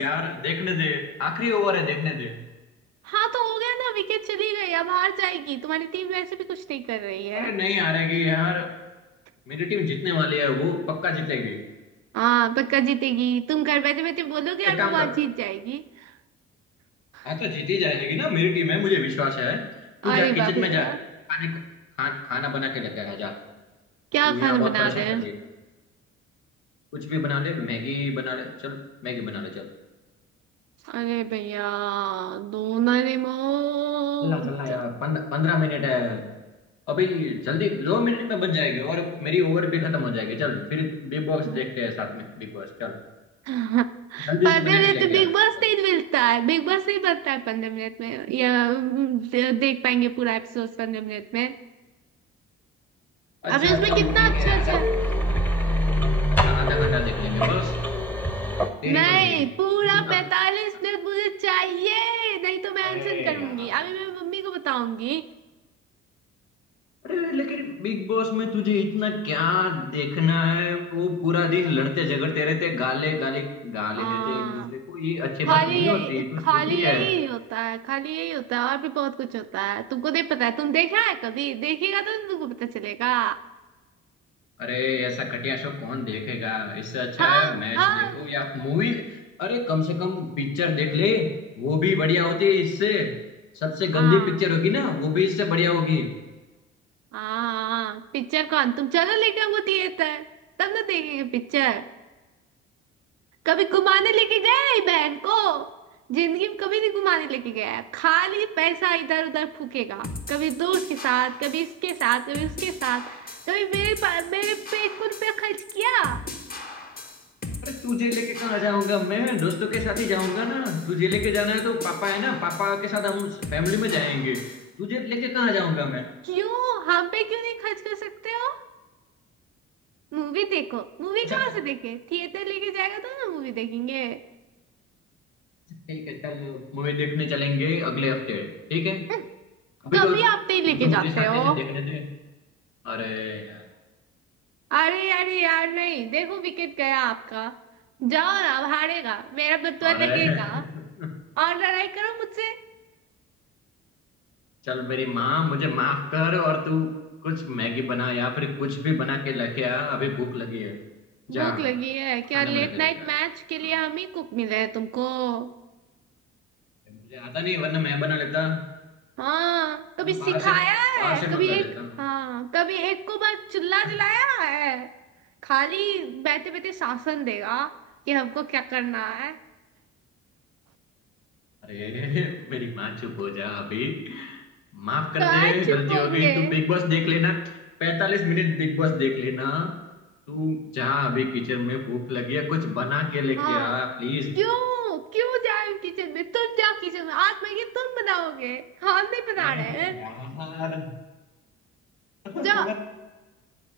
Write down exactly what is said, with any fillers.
यार देखने दे, आखिरी ओवर है, देखने दे। हाँ तो हो गया ना, विकेट चली गई, अब हार जाएगी। तुम्हारी टीम वैसे भी कुछ नहीं कर रही है। अरे नहीं हारेगी यार, मेरी टीम जीतने वाली है, वो पक्का जीतेगी। हाँ पक्का जीतेगी, तुम घर बैठे बैठे बोलोगे और वो जीत जाएगी। हाँ तो जीती जाएगी ना, मेरी टीम है, मुझे विश्वास है। तू जा किचन में जा, खाने खाना बना के लेके आ जा। क्या खाना बना रहे हैं? कुछ भी बना ले, मैगी बना ले, चल मैगी बना ले चल। अरे भैया दो ना रिमोट, पंद्रह मिनट है अभी, जल्दी दो मिनट में बन जाएगी और मेरी ओवर भी खत्म हो जाएगी। चल फिर बिग बॉस देखते हैं साथ में, बिग बॉस चल। पंद्रह मिनट बिग बॉस नहीं मिलता है, बिग बॉस नहीं बनता है पंद्रह मिनट में, या देख पाएंगे पूरा एपिसोड पंद्रह मिनट में। अभी उसमें कितना अच्छा अच्छा आधा घंटा देख लेंगे बस। नहीं पूरा पैंतालीस मिनट मुझे चाहिए, नहीं तो मैं आंसर करूंगी। अभी मैं मम्मी को बताऊंगी। अरे लेकिन बिग बॉस में तुझे इतना क्या देखना है? वो पूरा दिन लड़ते झगड़ते रहते, गाले गाले गाले देते एक दूसरे को, ये अच्छी बात नहीं होती। खाली यही होता है, खाली यही होता है, और भी बहुत कुछ होता है। तुमको नहीं पता है? तुम देखा है कभी? देखिएगा तो तुमको पता चलेगा। अरे ऐसा घटिया शो कौन देखेगा? इससे अच्छा हाँ, है मैच हाँ, देखो या मूवी। अरे कम से कम पिक्चर देख ले, वो भी बढ़िया होती है इससे। सबसे गंदी हाँ, पिक्चर होगी ना, वो भी इससे बढ़िया होगी। हाँ पिक्चर कौन? तुम चलो लेके वो थिएटर, तब ना देखेंगे पिक्चर। कभी घुमाने लेके गया है बहन को? जिंदगी में कभी नहीं घुमाने लेके गया है, खाली पैसा इधर उधर फूकेगा। कभी दोस्त के साथ, कभी इसके साथ, कभी उसके साथ, कभी मेरे मेरे पे एक रुपया खर्च किया। अरे तुझे लेके कहाँ जाऊंगा मैं? दोस्तों के साथ ही जाऊंगा ना। तुझे लेके जाना है तो पापा है ना, पापा के साथ हम फैमिली में जाएंगे। तुझे लेके कहाँ जाऊंगा मैं? क्यों? हम पे क्यों नहीं खर्च कर सकते हो? मूवी देखो। मूवी कहाँ से देखे? थिएटर लेके जाएगा तो ना मूवी देखेंगे। ठीक है चल मूवी देखने चलेंगे अगले हफ्ते, ठीक है? कभी हफ्ते ही लेके जाते हो? अरे अरे अरे यार नहीं, देखो विकेट गया आपका, जाओ ना, अब हारेगा, मेरा बतुआ लगेगा। और लड़ाई करो मुझसे। चल मेरी माँ मुझे माफ कर, और तू कुछ मैगी बना या फिर कुछ भी बना के लेके आ, अभी भूख लगी है। भूख लगी है क्या? लेट नाइट मैच के लिए हम ही कुक मिले हैं तुमको? मुझे आता नहीं, वरना मैं बना लेता। हाँ कभी सिखाया है? कभी एक हाँ कभी एक को बार चिल्ला चिल्लाया है? खाली बैठे बैठे शासन देगा कि हमको क्या करना है। अरे मेरी माँ चुप हो जा, अभी माफ कर दे, गलती हो गई। तू बिग बॉस देख लेना, पैंतालीस मिनट बिग बॉस देख लेना। तू जा अभी किचन में, भूख लगी है, कुछ बना के लेके आ प्लीज। क्यों क्यों जाए किचन में? तुम जाओ किचन में, आज मैगी तुम बनाओगे, हम नहीं बना रहे हैं। जाओ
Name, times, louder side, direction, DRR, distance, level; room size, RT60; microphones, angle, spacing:
voice 1, 0.0-2.4 7.3-8.7 9.5-11.6 14.6-15.1 17.2-19.6 20.0-20.9 21.3-21.6 22.0-23.4 24.2-25.3 26.9-29.7 34.2-36.2 36.9-42.9 44.3-45.2 53.4-54.7 55.3-55.4 56.3-57.7 58.8-59.4 59.8-60.2 62.8-63.7 67.0-77.1 84.6-91.3 91.5-93.1 93.5-96.1 117.6-126.1 131.2-131.4 135.9-139.1 139.8-140.2 140.7-142.1 142.8-143.6 149.8-151.1 154.6-156.9 157.2-160.8 161.3-161.6 162.3-163.1 166.9-168.6 170.0-170.5 171.0-171.9 181.6-184.4 184.7-189.8 190.3-194.3 199.4-200.9 202.2-202.7, left 5 dB, 70° left, 4 dB, 1.2 m, -26 dB
voice 2, 3.0-7.5 12.1-15.8 17.1-17.3 20.0-21.0 24.1-25.2 30.8-34.8 41.5-41.6 43.5-51.5 53.5-54.9 58.9-65.2 74.0-74.7 75.5-83.4 87.2-88.4 93.9-94.3 97.1-100.2 100.6-101.8 103.5-105.7 106.1-116.2 126.2-128.6 130.1-134.2 139.1-139.2 139.9-141.6 144.7-147.5 148.0-150.6 151.4-152.6 161.3-165.5 169.2-171.7 172.0-174.9 175.4-177.7 178.1-179.4 185.2-186.5 193.4-193.8 194.4-199.9 202.4-202.7, right 13 dB, 55° right, 15 dB, 0.5 m, -25 dB
sound 1, 53.6-58.7, equal, 5° left, 1.0 m, -24 dB
sound 2, 110.0-124.6, left 2 dB, 30° left, 1.3 m, -37 dB
8.6 x 4.3 x 7.0 m, 1.1 s
hypercardioid pair, 45°, 32 cm